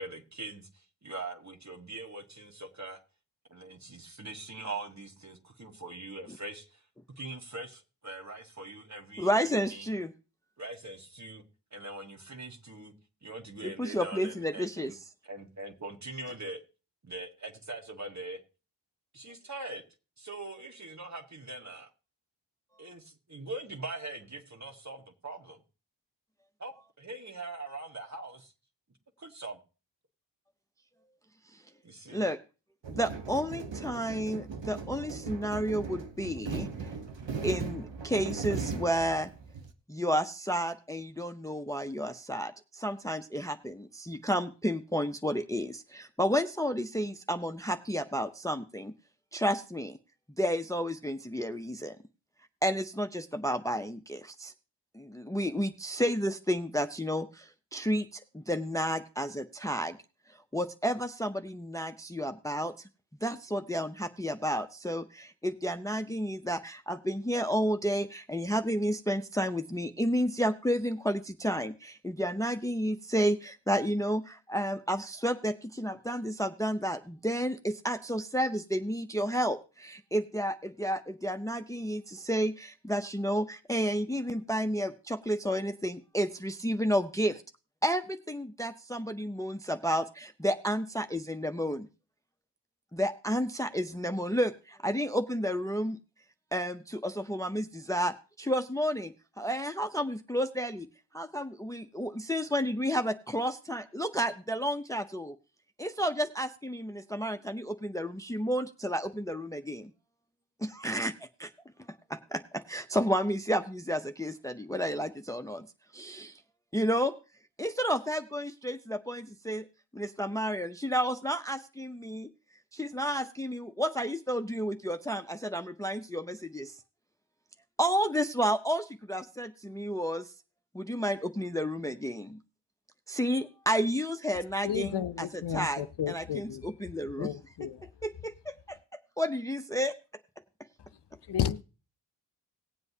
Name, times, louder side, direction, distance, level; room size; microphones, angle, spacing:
voice 1, 0.0-3.0 3.5-6.8 7.2-9.9 10.6-11.4 11.7-12.9 13.2-14.9 15.3-16.6 17.0-18.4 19.1-19.8 20.2-21.9 22.8-25.6 26.6-28.5 29.2-29.6 31.8-32.2, right 2 dB, 40° right, 1.5 m, -42 dB
voice 2, 9.2-10.1 13.6-14.9 32.1-32.4 32.9-36.7 37.4-39.3 39.9-48.9 49.3-50.0 50.4-52.0 52.6-54.5 54.9-60.0 60.5-62.7 63.2-87.4 87.8-91.9 92.9-96.0 96.5-100.9 101.1-105.4 105.8-109.9 110.6-111.1 111.4-111.5 112.1-115.7 115.9-116.4 116.7-117.1 117.6-119.6 119.9-122.3 122.7-126.8 127.8-130.3 130.7-132.4 133.1-137.4 138.0-139.9, equal, 10° left, 0.6 m, -31 dB
sound 1, 32.8-39.7, right 5 dB, 80° right, 1.1 m, -38 dB
voice 3, 134.6-136.6 137.2-137.8 141.3-141.6, left 9 dB, 70° left, 0.6 m, -32 dB
19.0 x 7.7 x 2.8 m
cardioid pair, 45°, 44 cm